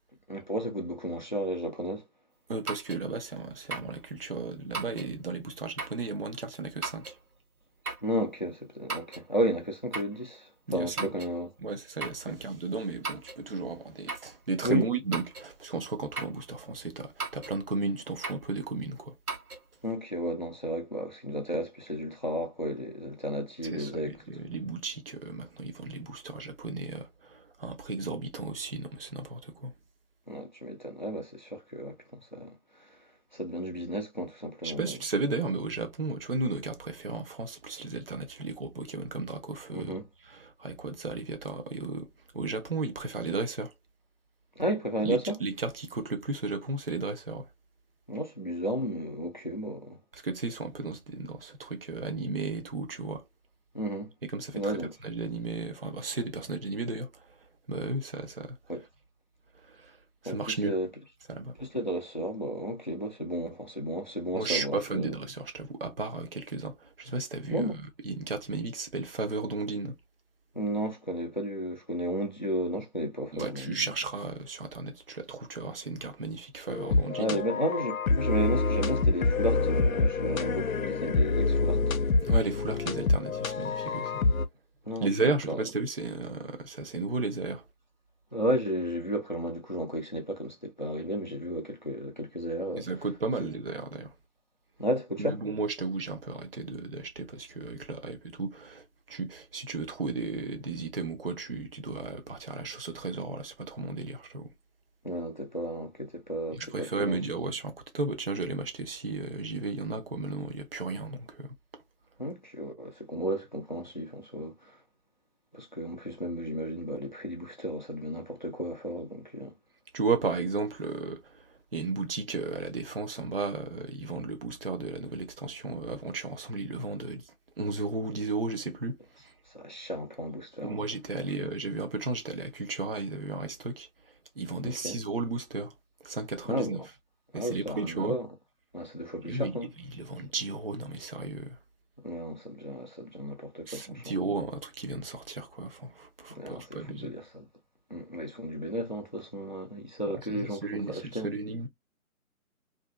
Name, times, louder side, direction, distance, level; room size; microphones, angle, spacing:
voice 1, 0.3-2.0 8.0-11.5 14.6-14.9 19.8-24.2 30.3-32.6 33.3-35.0 39.7-40.1 44.6-45.4 48.1-50.0 53.7-54.1 54.5-54.9 58.7-58.8 60.3-60.9 61.6-65.1 67.5-67.8 70.5-73.8 77.2-81.8 84.8-85.1 85.5-85.6 88.3-92.9 94.8-95.4 105.0-107.2 112.2-114.7 115.5-119.5 129.5-130.8 131.2-131.5 134.6-135.0 136.5-136.9 137.3-138.3 138.7-139.7 142.0-144.2 146.3-147.5 147.9-151.3, equal, 35° left, 0.4 m, -33 dB
voice 2, 2.5-7.2 10.7-11.1 11.6-19.2 23.7-29.7 34.6-40.0 40.2-42.1 42.3-43.7 45.0-47.5 50.1-53.2 54.2-57.3 57.7-58.6 59.7-60.0 60.2-60.8 61.3-61.6 64.3-70.0 73.3-77.4 82.2-84.1 85.0-87.6 92.8-94.1 95.2-104.5 106.5-111.8 119.9-129.0 129.2-129.3 130.6-133.9 134.4-135.7 136.0-136.8 137.3-138.2 139.2-141.6 143.7-147.1 150.3-151.7, right 3 dB, 45° right, 0.5 m, -34 dB
sound 1, 2.7-3.0 3.7-4.0 4.7-5.1 5.8-6.0 6.8-7.2 7.8-8.1 8.9-9.3 9.9-10.2 11.0-11.3 12.0-12.3 13.0-13.4 14.1-14.3 15.1-15.5 16.1-16.4 17.2-17.6 18.2-18.5 19.3-19.7, right 4 dB, 80° right, 1.1 m, -36 dB
sound 2, 76.7-84.5, left 3 dB, 70° left, 0.7 m, -26 dB
2.6 x 2.5 x 2.2 m
figure-of-eight pair, 165°, 44 cm